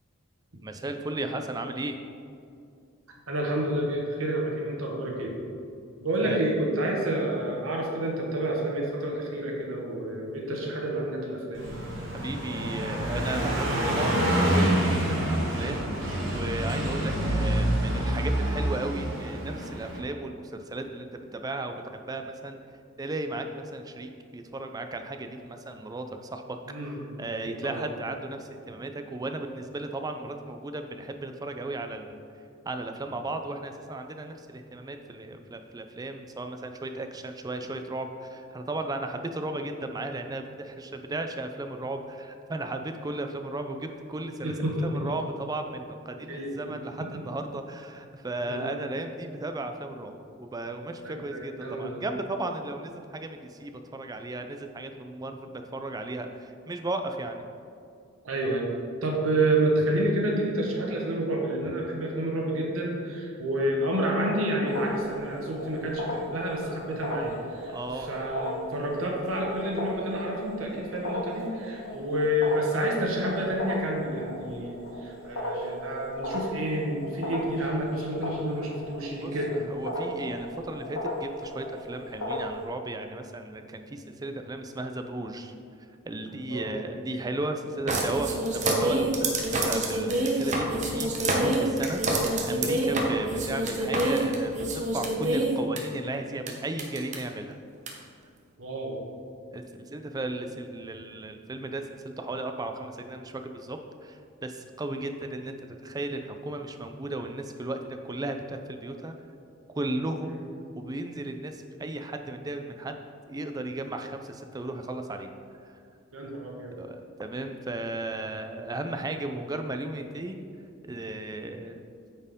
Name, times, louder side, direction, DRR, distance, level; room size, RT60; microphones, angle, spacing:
voice 1, 0.6-2.0 6.2-6.4 12.1-22.6 23.0-26.6 26.8-32.2 32.7-44.6 44.8-57.5 67.7-68.1 79.2-85.5 86.1-97.6 99.5-105.5 105.8-107.8 108.0-109.1 109.7-110.4 110.8-113.0 113.3-115.3 115.6-115.7 116.8-120.4 120.8-121.8, right 2 dB, 20° right, 6 dB, 0.4 m, -35 dB
voice 2, 3.3-5.4 6.0-11.7 26.7-27.0 27.5-27.9 44.4-44.9 46.1-46.8 48.4-48.6 51.0-52.0 58.2-58.7 59.0-79.6 86.5-86.7 98.6-99.0 110.2-110.4 116.1-116.7, right 1 dB, 80° right, -1 dB, 1.3 m, -29 dB
Car passing by, 11.5-20.0, right 1 dB, 65° right, 1.5 m, -27 dB
sound 1, 64.7-82.6, left 1 dB, 80° left, 1.2 m, -36 dB
sound 2, 87.9-95.8 96.5-96.6 96.8-97.2 97.9-98.0, right 1 dB, 35° right, 0.8 m, -27 dB
8.8 x 4.4 x 3.6 m, 2.4 s
head